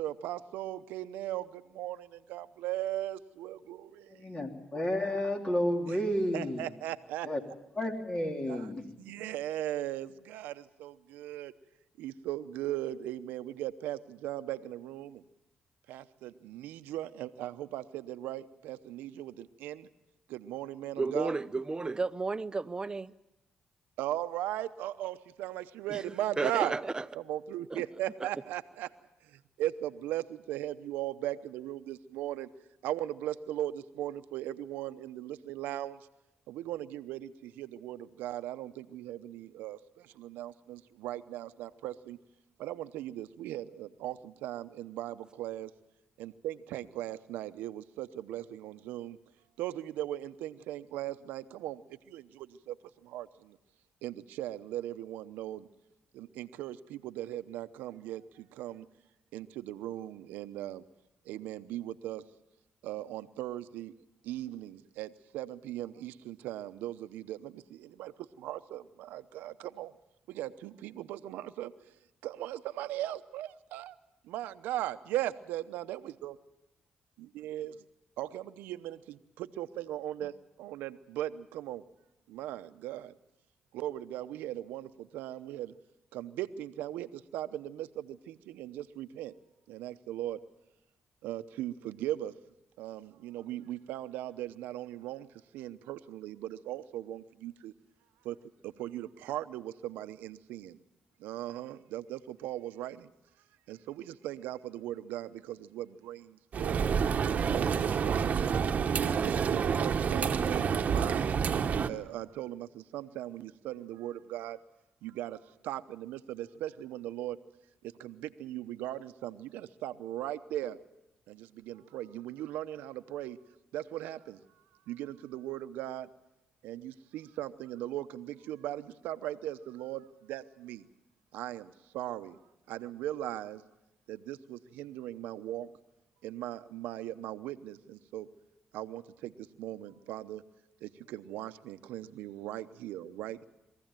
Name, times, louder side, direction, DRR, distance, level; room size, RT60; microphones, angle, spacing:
voice 1, 0.0-4.3 5.9-6.0 6.3-7.3 8.5-8.7 9.0-11.5 12.0-15.2 15.9-19.9 20.3-21.3 24.0-26.7 27.1-28.9 29.2-32.5 32.8-36.0 36.5-42.2 42.6-45.7 46.2-49.2 49.6-52.8 53.0-53.6 54.0-55.7 56.1-58.9 59.3-60.8 61.2-62.2 62.8-63.9 64.2-69.9 70.3-71.9 72.2-74.0 74.2-76.4 77.2-77.8 78.2-81.8 82.3-83.1 83.7-85.7 86.1-89.3 89.7-90.4 91.2-92.3 92.8-95.3 95.5-97.7 98.2-98.4 98.6-100.8 101.2-103.1 103.7-106.8 107.2-108.6 109.0-114.6 115.0-117.4 117.8-120.8 121.3-123.4 123.7-124.4 124.9-126.1 126.6-130.9 131.3-132.4 132.7-133.6 134.1-135.7 136.2-138.3 138.7-140.4 140.8-143.5, right 13 dB, 90° right, 11 dB, 0.8 m, -38 dB
voice 2, 4.1-6.6 7.2-7.4 7.8-8.8, equal, 30° left, 3 dB, 3.6 m, -31 dB
voice 3, 21.0-23.1 25.9-26.0 26.4-27.0 27.7-27.8 28.2-28.3, right 3 dB, 25° right, 14 dB, 0.8 m, -32 dB
sound 1, 106.5-111.9, right 6 dB, 55° right, 1.1 m, -28 dB
22.5 x 15.5 x 9.0 m, 0.91 s
supercardioid pair, 60°, 3 cm